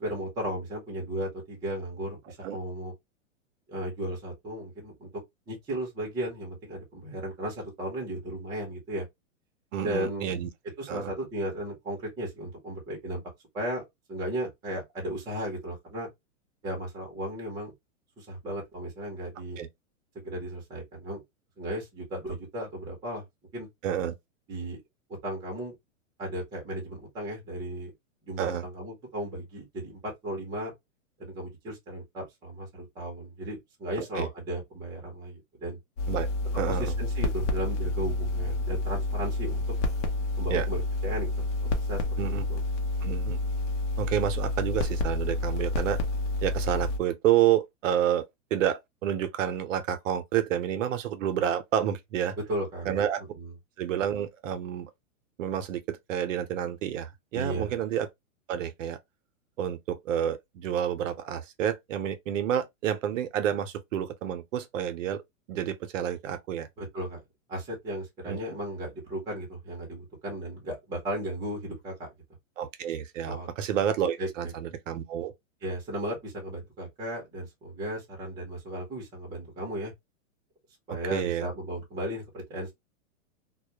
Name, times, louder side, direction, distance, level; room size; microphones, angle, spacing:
voice 1, 0.0-2.9 3.7-5.1 5.5-9.1 9.8-10.3 10.8-13.2 13.5-13.8 14.1-16.1 16.6-17.7 18.2-19.6 20.2-21.2 21.6-23.2 23.5-23.7 24.5-24.8 25.2-25.7 26.2-27.9 28.2-30.7 31.2-35.8 36.7-39.6 40.4-41.3 41.6-42.0 42.5-42.6 52.5-53.0 53.3-53.5 57.3-57.8 66.8-67.2 67.5-72.1 73.2-73.5 74.2-74.5 75.6-79.9 80.9-82.7, right 1 dB, 10° right, 0.6 m, -35 dB
voice 2, 9.7-10.5 10.9-11.1 19.6-19.7 23.8-24.1 28.4-28.6 34.2-34.3 36.1-36.3 36.6-36.9 40.5-40.7 42.2-42.5 43.0-43.4 44.0-46.0 46.4-52.4 52.9-53.2 53.8-54.9 55.4-58.1 58.5-59.0 59.6-65.2 65.5-66.7 68.3-68.4 72.6-75.3 80.9-81.5, right 10 dB, 65° right, 0.7 m, -29 dB
Phone Circuitry Hum, 36.0-47.0, left 2 dB, 60° left, 0.7 m, -29 dB
2.2 x 2.0 x 2.8 m
hypercardioid pair, 155°, 41 cm